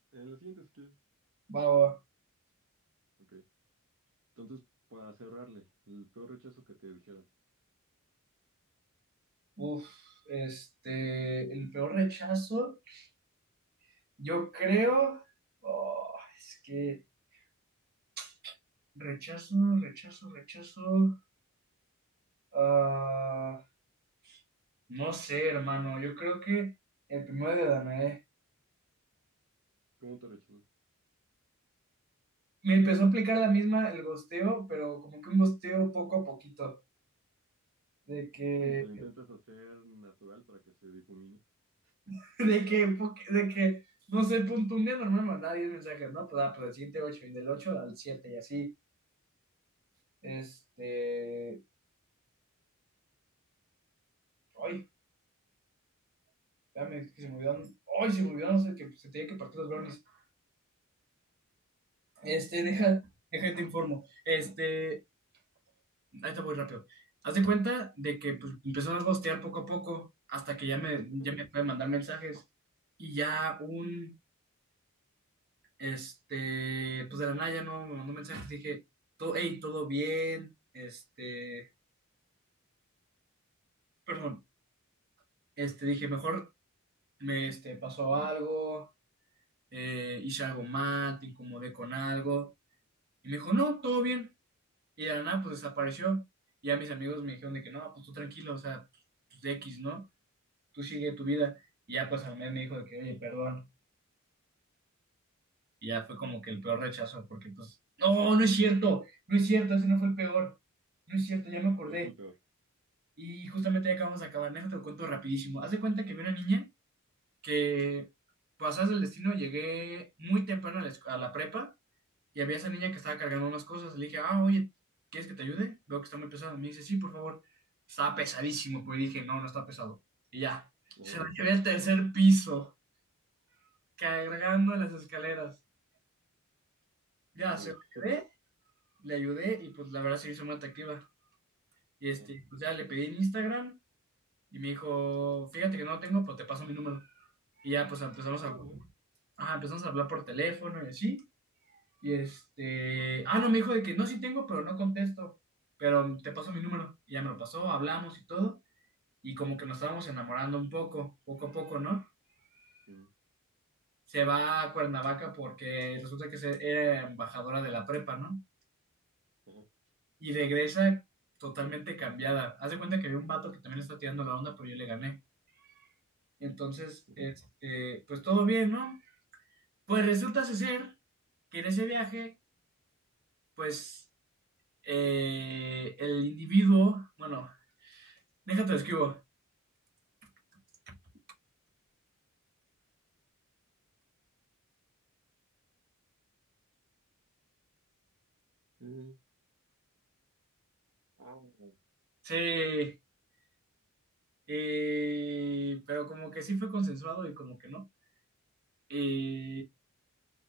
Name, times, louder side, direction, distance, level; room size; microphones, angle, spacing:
voice 1, 0.1-0.9 3.3-3.4 4.4-4.6 4.9-7.2 30.0-30.6 38.6-41.4 62.7-62.9 68.3-68.4 71.2-71.3 111.9-112.3 131.0-131.2 137.5-137.7 142.1-142.3 148.3-148.8 162.9-163.1 169.5-169.6 177.2-177.3 198.8-199.2 201.2-201.7, right 2 dB, 65° right, 1.1 m, -49 dB
voice 2, 1.5-2.0 9.6-13.1 14.2-15.2 15.6-17.0 18.2-18.6 19.0-21.1 22.5-23.6 24.3-24.4 24.9-26.7 27.1-28.2 32.6-36.8 38.1-38.8 42.1-43.8 44.1-48.7 50.2-51.6 54.5-54.8 56.7-60.0 62.2-63.0 63.3-65.0 66.1-72.4 73.0-74.1 75.8-78.8 79.2-80.5 80.7-81.7 84.1-84.4 85.6-86.5 87.2-88.9 89.7-92.5 93.2-94.3 95.0-96.2 96.6-98.8 99.3-100.0 100.8-101.6 101.9-103.6 105.8-107.7 108.0-110.5 111.1-112.1 113.2-116.7 117.4-118.1 118.6-121.7 122.3-124.6 125.1-127.4 127.9-130.0 130.3-130.6 131.0-132.7 134.0-135.5 137.3-138.2 139.0-141.0 142.0-143.7 144.5-147.1 147.6-148.6 149.4-151.2 152.0-155.3 155.8-158.6 159.2-162.0 164.1-168.4 170.2-171.0 171.4-175.2 176.4-177.3 177.6-179.0 179.9-180.9 181.5-182.3 183.6-184.0 184.8-187.5 187.8-188.1 188.5-189.2 202.2-202.9 204.5-207.8 208.9-209.6, right 3 dB, 45° right, 1.4 m, -32 dB
4.3 x 3.6 x 2.5 m
head